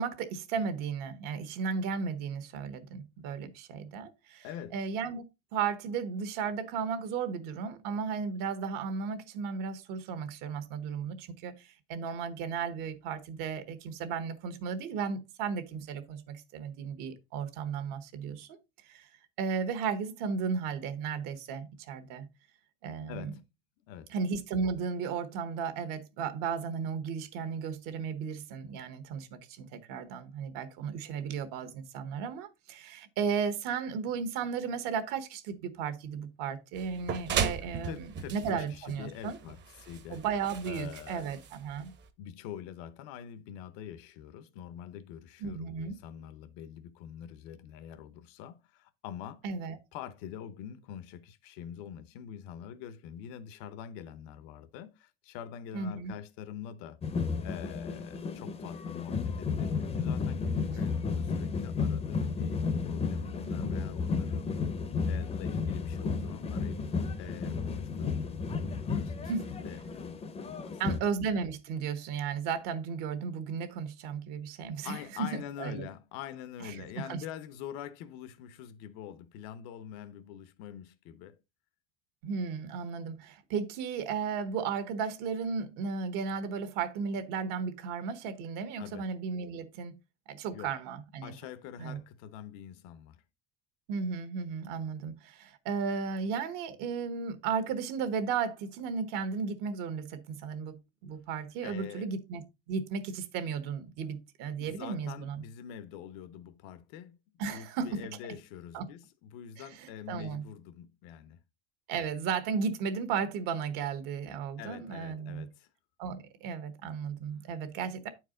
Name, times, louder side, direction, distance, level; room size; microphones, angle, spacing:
voice 1, 0.0-4.4 4.7-5.2 5.5-18.6 18.8-19.1 19.4-22.3 22.8-23.3 24.1-39.4 40.1-41.9 45.4-46.0 49.4-49.8 55.7-56.2 69.3-69.4 70.8-75.0 75.3-75.9 76.6-77.2 82.2-90.0 90.3-91.3 91.8-92.0 93.9-102.4 102.7-105.4 107.4-108.0 108.7-108.9 109.6-110.4 111.9-115.5 116.0-118.1, right 6 dB, 65° right, 1.3 m, -35 dB
voice 2, 4.4-4.8 23.1-23.4 23.9-24.1 37.8-40.2 40.6-41.3 42.2-49.4 49.9-57.0 57.4-62.6 62.9-64.5 65.1-66.8 67.2-68.5 68.9-69.1 69.5-71.0 74.8-81.4 88.8-89.1 90.5-90.7 91.2-93.2 101.6-102.1 104.6-107.2 107.4-111.4 114.6-115.7, left 9 dB, 75° left, 0.8 m, -45 dB
sound 1, 36.8-42.1, right 7 dB, 30° right, 0.8 m, -37 dB
sound 2, 57.0-71.0, left 5 dB, 20° left, 0.6 m, -33 dB
9.0 x 4.6 x 3.7 m
cardioid pair, 155°, 35 cm